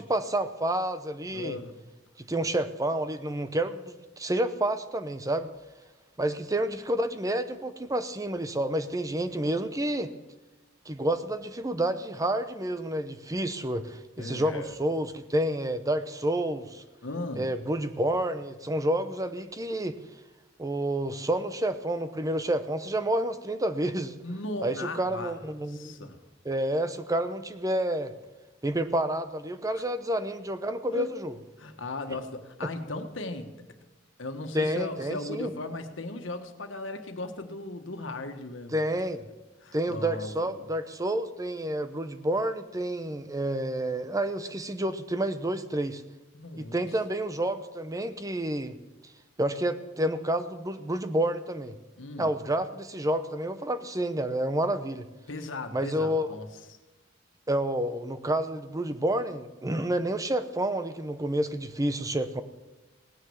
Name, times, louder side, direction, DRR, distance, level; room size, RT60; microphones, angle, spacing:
voice 1, 0.0-1.6 2.3-5.5 6.2-10.1 10.9-16.8 17.4-20.0 20.6-24.1 24.6-26.1 26.4-28.1 28.6-31.3 34.5-35.5 38.7-39.2 39.7-46.0 46.6-48.8 49.4-51.8 52.2-55.1 55.7-56.3 57.5-62.4, right 1 dB, 20° right, 10 dB, 0.8 m, -29 dB
voice 2, 1.3-1.8 14.2-14.7 17.0-17.5 24.2-25.3 25.7-26.2 29.7-29.9 30.9-31.1 31.6-33.6 34.2-38.7 39.6-40.7 46.3-46.9 52.0-52.3 55.3-56.5, left 2 dB, 85° left, 6 dB, 1.6 m, -37 dB
17.5 x 9.6 x 7.2 m, 1.1 s
head